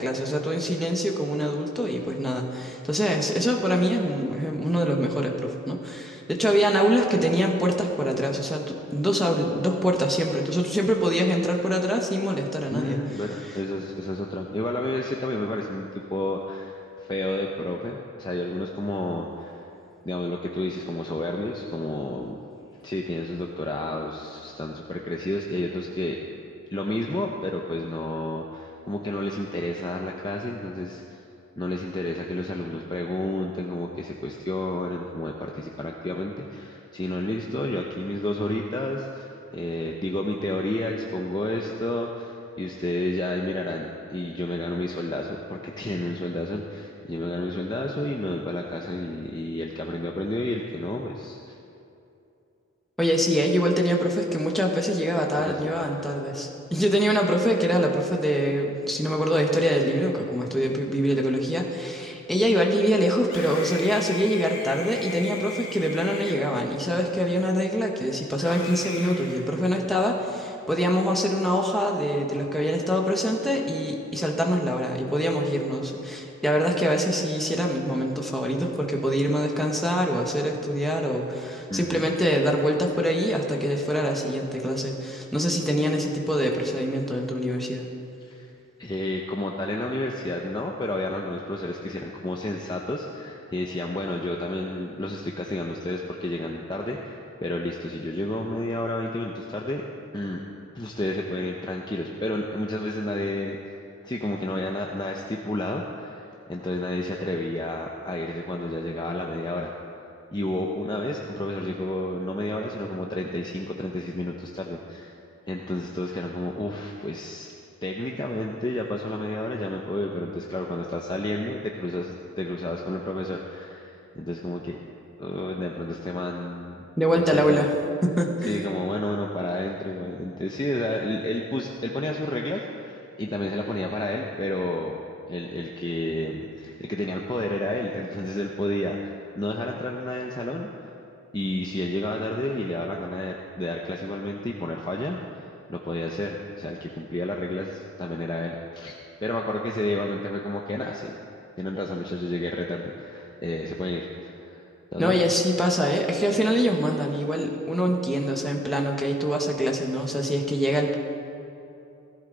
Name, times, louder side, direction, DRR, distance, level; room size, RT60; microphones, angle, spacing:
voice 1, 0.0-13.0 53.0-87.8 127.0-127.7 128.0-128.6 155.0-160.9, equal, ahead, -1 dB, 1.3 m, -24 dB
voice 2, 12.7-19.7 20.0-22.4 22.8-26.2 26.7-31.2 31.6-51.6 55.3-55.7 81.7-82.1 88.2-88.5 88.8-99.8 100.1-100.4 100.7-109.7 110.3-115.2 115.5-117.5 117.8-124.8 125.2-126.8 127.1-127.7 128.5-135.0 135.3-140.9 141.3-151.1 151.6-154.6 154.9-155.2, left 1 dB, 20° left, 0 dB, 0.7 m, -31 dB
Screaming, 63.3-67.7 68.3-70.1, left 4 dB, 75° left, 2.8 m, -39 dB
16.5 x 15.0 x 4.0 m, 2.7 s
head